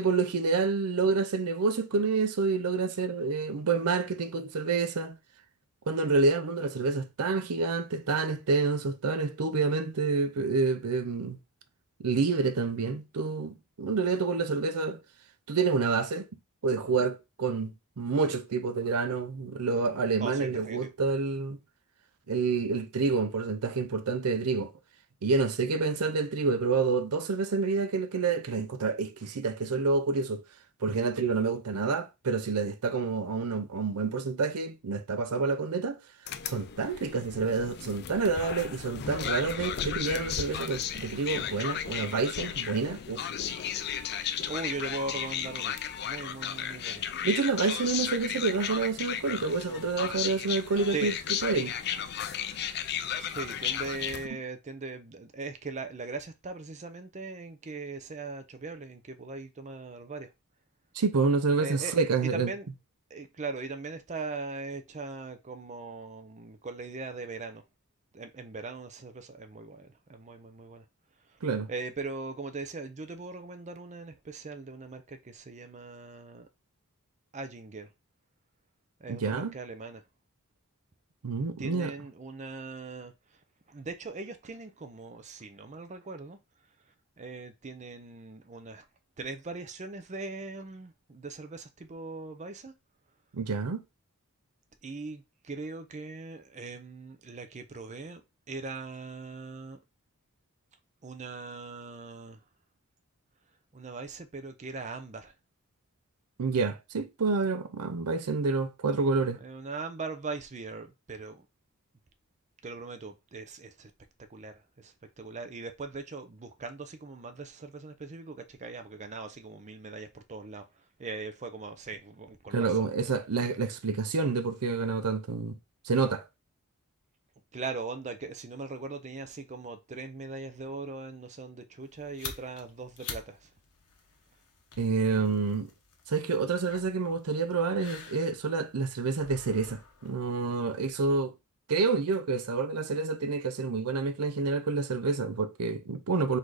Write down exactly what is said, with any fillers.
por lo general logra hacer negocios con eso y logra hacer eh, un buen marketing con cerveza, cuando en realidad el mundo de la cerveza es tan gigante, tan extenso, tan estúpidamente eh, eh, libre también. Tú, en realidad tú con la cerveza, tú tienes una base, puedes jugar con muchos tipos de granos. Los Oh, sí, alemanes les terrible. gusta el, el, el trigo, un porcentaje importante de trigo. Y yo no sé qué pensar del trigo. He probado dos cervezas en mi vida que, que, la- que las he encontrado exquisitas, que eso es lo curioso. Por lo general el trigo no me gusta nada, pero si le está como a un, a un buen porcentaje, no está pasado por la corneta, son tan ricas de cerveza, son tan agradables y son tan raros de, de pillar una cerveza de, de trigo buena, una Weizen buena. Uf, Uh, yo te puedo recomendar una. Muy, muy, muy, muy buena. de hecho, la Weizen es una cerveza que baja la graduación alcohólica, pues esa es otra de las graduación alcohólica que, Sí, que trae. sí, tiende, tiende, es que la, la gracia está precisamente en que sea chopeable, en que podáis tomar varias. Sí, pues una cerveza Eh, eh, seca. y eh, también, eh, claro, y también está hecha como con la idea de verano. En, en verano esa cerveza es muy buena, es muy, muy, muy buena. Claro. Eh, pero como te decía, yo te puedo recomendar una en especial de una marca que se llama Aginger. Es una ¿Ya? marca alemana. Mm, mira. Tienen una... De hecho, ellos tienen como, si no mal recuerdo, eh, tienen unas tres variaciones de, mm, de cervezas tipo Weisse. ¿Ya? Y creo que em, la que probé era una, una Weisse, pero que era ámbar. Ya. Sí, puede haber un Weizen de los cuatro colores. Eh, Una ámbar Weissbier, pero te lo prometo, es, es espectacular, es espectacular. Y después, de hecho, buscando así como más de esa cerveza en específico, caché que había, porque ganaba así como mil medallas por todos lados. Eh, fue como, sí, con Claro, como razón. esa, la, la explicación de por qué ha ganado tanto. Se nota. Claro, onda, que si no me recuerdo tenía así como tres medallas de oro en no sé dónde chucha y otras dos de plata. Em, ¿sabes qué? Otra cerveza que me gustaría probar es, es- son la- las cervezas de cereza. No, eso creo yo que el sabor de la cereza tiene que hacer muy buena mezcla en general con la cerveza, porque, bueno, por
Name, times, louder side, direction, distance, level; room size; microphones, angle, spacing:
voice 1, 0.0-5.2 5.9-11.4 12.0-15.0 15.5-16.3 16.6-21.6 22.3-24.7 25.2-30.4 30.8-36.0 36.5-43.3 47.2-51.1 51.4-51.7 60.9-62.5 71.4-71.7 79.1-79.5 81.2-81.9 93.3-93.8 106.4-109.4 122.5-125.5 125.8-126.2 134.8-135.7 136.1-141.3 141.7-146.4, right 4 dB, 90° right, 0.6 m, -28 dB
voice 2, 20.2-20.9 44.5-47.0 50.9-51.1 53.2-60.3 61.6-61.9 62.2-62.7 63.1-67.6 68.1-70.8 71.3-71.4 71.7-76.5 77.3-77.9 79.0-80.0 81.6-83.1 83.7-86.4 87.2-88.8 89.2-92.7 94.8-99.8 101.0-102.4 103.7-105.3 109.4-111.4 112.6-113.9 114.3-123.1 127.5-133.5, right 3 dB, 30° right, 0.5 m, -40 dB
sound 1, 36.3-54.3, left 8 dB, 50° left, 0.4 m, -35 dB
sound 2, 131.8-141.0, left 5 dB, 90° left, 1.0 m, -48 dB
4.1 x 2.8 x 4.7 m
head